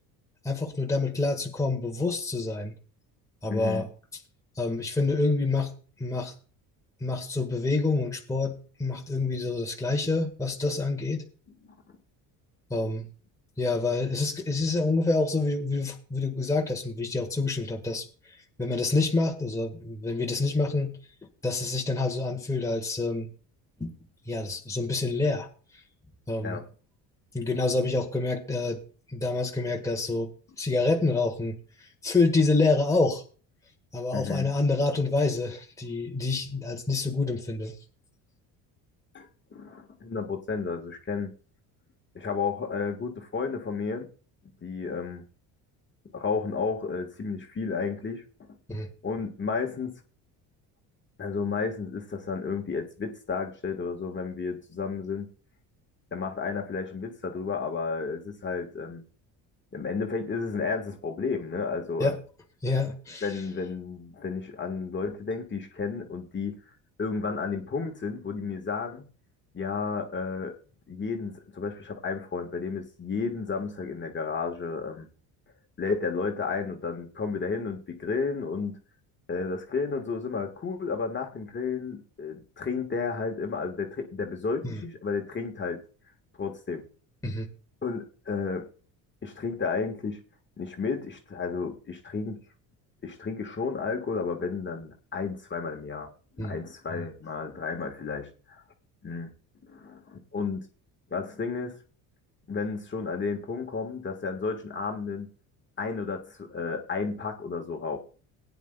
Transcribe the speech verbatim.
Einfach nur damit klarzukommen, bewusst zu sein. Mhm. Aber, ähm, ich finde, irgendwie macht macht macht so Bewegung und Sport macht irgendwie so das Gleiche, was das angeht. Ähm, ja, weil es ist es ist ja ungefähr auch so, wie wie du wie du gesagt hast und wie ich dir auch zugestimmt habe, dass wenn man das nicht macht, also, wenn wir das nicht machen, dass es sich dann halt so anfühlt, als, ähm, ja, das so ein bisschen leer. Ähm, Ja. und genauso habe ich auch gemerkt äh, damals gemerkt, dass so Zigarettenrauchen füllt diese Leere auch, aber auf Mhm. eine andere Art und Weise, die die ich als nicht so gut empfinde. hundert Prozent. Also ich kenne, ich habe auch äh, gute Freunde von mir, die ähm, rauchen auch äh, ziemlich viel eigentlich. Mhm. Und meistens, also meistens ist das dann irgendwie als Witz dargestellt oder so, wenn wir zusammen sind. Da macht einer vielleicht einen Witz darüber, aber es ist halt, ähm, im Endeffekt ist es ein ernstes Problem, ne? Also Ja, ja, wenn, wenn, wenn ich an Leute denke, die ich kenne und die irgendwann an dem Punkt sind, wo die mir sagen, ja, äh, jeden, zum Beispiel, ich habe einen Freund, bei dem ist jeden Samstag in der Garage, ähm, lädt der Leute ein und dann kommen wir da hin und wir grillen und äh, das Grillen und so ist immer cool, aber nach dem Grillen äh, trinkt der halt immer, also der, trink- der besäuft sich mhm, nicht, aber der trinkt halt trotzdem. mhm, Und äh, ich trinke da eigentlich nicht mit. Ich, also ich trinke, ich trinke schon Alkohol, aber wenn dann ein, zweimal im Jahr. mhm, Ein, mhm, zweimal, dreimal vielleicht. Hm. Und das Ding ist, wenn es schon an den Punkt kommt, dass er an solchen Abenden ein oder z- äh, ein Pack oder so raucht.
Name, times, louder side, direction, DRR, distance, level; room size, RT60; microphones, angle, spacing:
voice 1, 0.4-2.7 3.4-3.9 4.6-5.7 6.0-6.3 7.0-11.2 12.7-13.1 13.6-21.0 21.4-23.3 23.8-23.9 24.3-25.5 25.7-25.8 26.3-26.6 27.3-28.8 29.1-30.3 30.6-33.2 33.9-37.8 48.7-48.9 62.0-62.2 62.6-63.3 84.6-84.8 87.2-87.5 96.4-96.5 96.9-97.0, left 3 dB, 10° left, 2 dB, 1.4 m, -27 dB
voice 2, 3.5-3.9 26.4-26.6 34.1-34.5 39.1-41.3 42.1-44.1 44.6-45.2 46.1-48.2 49.0-50.0 51.2-55.3 56.1-59.0 59.7-62.2 63.2-66.6 67.0-69.1 69.5-70.6 70.9-75.1 75.8-78.8 79.3-85.8 86.4-86.9 87.8-88.7 89.2-90.2 90.6-92.4 93.0-98.6 99.0-99.3 99.7-100.6 101.1-101.8 102.5-105.3 105.8-108.0, left 4 dB, 30° left, 3 dB, 1.5 m, -32 dB
17.5 x 9.4 x 2.3 m, 0.38 s
supercardioid pair, 95°, 40 cm